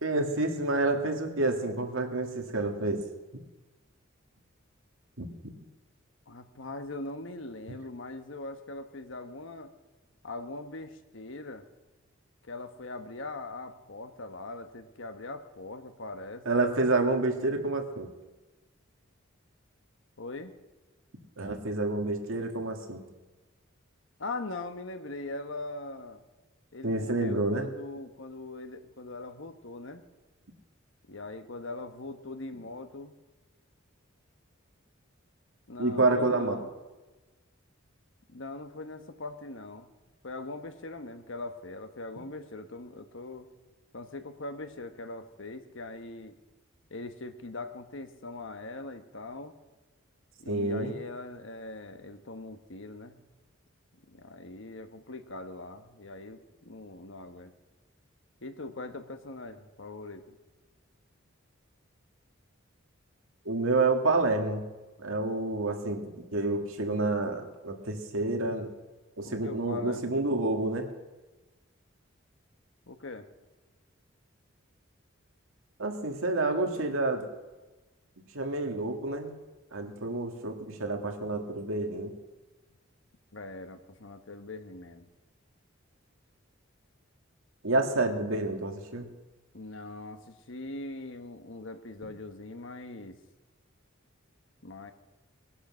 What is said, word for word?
Pensice, mas ela fez o quê assim? Qual foi a Pensice que ela fez? Rapaz, eu não me lembro, mas eu acho que ela fez alguma, alguma besteira. Que ela foi abrir a, a porta lá, ela teve que abrir a porta, parece. Ela fez alguma besteira como assim? Oi? Ela fez alguma besteira como assim? Ah, não, me lembrei. Ela. Ele Você lembrou, né? Quando, quando, ele, quando ela voltou, né? E aí, quando ela voltou de moto. Não, e qual era a cor da moto? Não, não foi nessa parte, não. Foi alguma besteira mesmo que ela fez. Ela fez alguma besteira. Eu tô. Eu tô não sei qual foi a besteira que ela fez, que aí eles tiveram que dar contenção a ela e tal. Sim. E aí ela, é, ele tomou um tiro, né? E aí é complicado lá. E aí não, não aguento. E tu, qual é teu personagem favorito? O meu é o Palermo. É o, assim, que eu chego na, na terceira, no segundo, no, no segundo roubo, né? O quê? Assim, sei lá, eu gostei da. O bicho é meio louco, né? Aí depois mostrou que o bicho era apaixonado pelo Berlim. É, era apaixonado pelo Berlim mesmo. E a série do Berlim, tu assistiu? Não, assisti uns episódiozinhos, mas. Mas.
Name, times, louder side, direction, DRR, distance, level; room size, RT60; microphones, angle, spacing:
voice 1, 0.0-3.0 5.2-5.3 16.5-18.1 21.4-23.0 26.8-27.7 35.8-36.6 50.5-50.9 63.5-64.7 65.0-68.7 69.2-70.9 75.8-77.3 78.3-79.3 79.7-82.1 87.6-89.1, right 2 dB, 80° right, 4 dB, 2.0 m, -29 dB
voice 2, 6.3-9.7 10.2-11.6 12.4-16.5 20.2-20.5 24.2-26.2 26.7-30.0 31.1-33.2 35.7-36.7 38.3-39.9 40.2-43.5 43.9-46.4 46.9-49.5 50.4-53.2 54.1-57.5 58.4-60.4 69.2-70.1 72.9-73.3 83.3-85.1 89.5-93.2 94.6-94.9, left 2 dB, 65° left, 8 dB, 1.3 m, -41 dB
20.0 x 11.5 x 6.3 m, 1.2 s
head